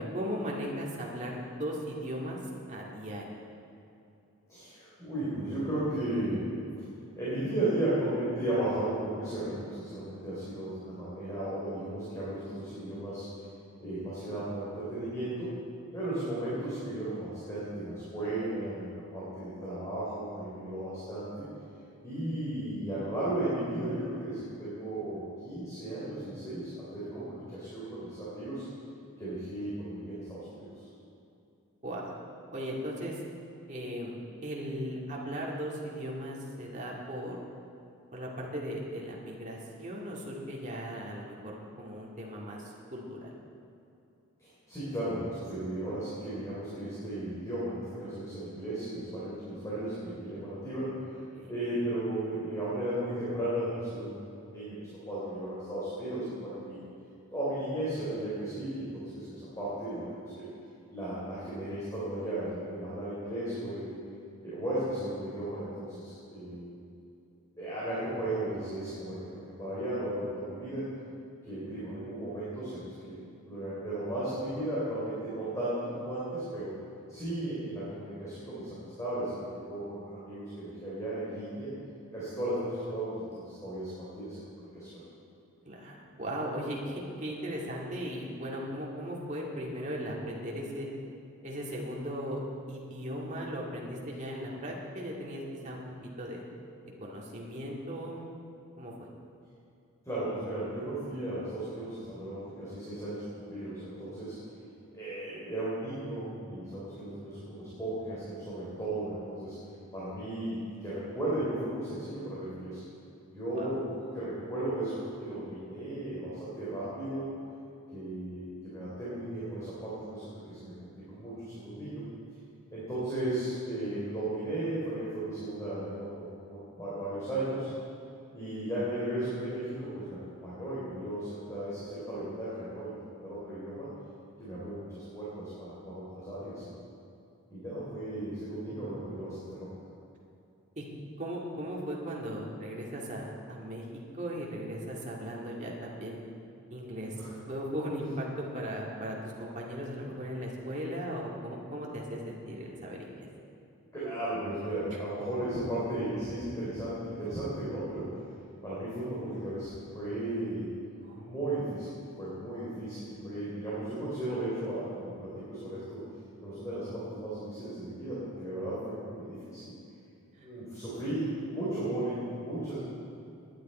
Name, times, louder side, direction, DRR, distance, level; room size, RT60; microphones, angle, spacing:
voice 1, 0.0-2.4 2.7-3.2 31.8-32.2 32.5-33.1 33.7-34.1 34.4-37.4 38.1-43.3 51.3-51.5 85.6-90.9 91.4-92.4 92.7-96.4 97.0-98.2 98.8-99.1 113.6-113.7 140.8-140.9 141.2-143.9 144.2-146.2 146.7-147.1 147.5-153.3 161.0-161.3 170.4-170.5, equal, 35° right, -3 dB, 2.2 m, -37 dB
voice 2, 4.5-6.5 7.2-13.5 13.8-15.6 15.9-21.5 22.0-28.6 29.2-30.6 44.4-56.8 57.3-60.5 60.9-63.9 64.4-66.7 67.6-70.8 71.4-73.2 73.5-76.8 77.1-79.3 79.7-81.7 82.1-84.9 100.0-104.3 104.9-109.6 109.9-112.8 113.3-117.3 117.9-122.0 122.7-127.7 128.3-133.9 134.4-136.8 137.5-139.7 147.1-147.3 153.9-158.3 158.6-160.8 161.1-166.0 166.4-169.7 170.4-172.8, right 1 dB, 15° left, -10 dB, 3.7 m, -35 dB
18.0 x 10.5 x 4.3 m, 2.6 s
head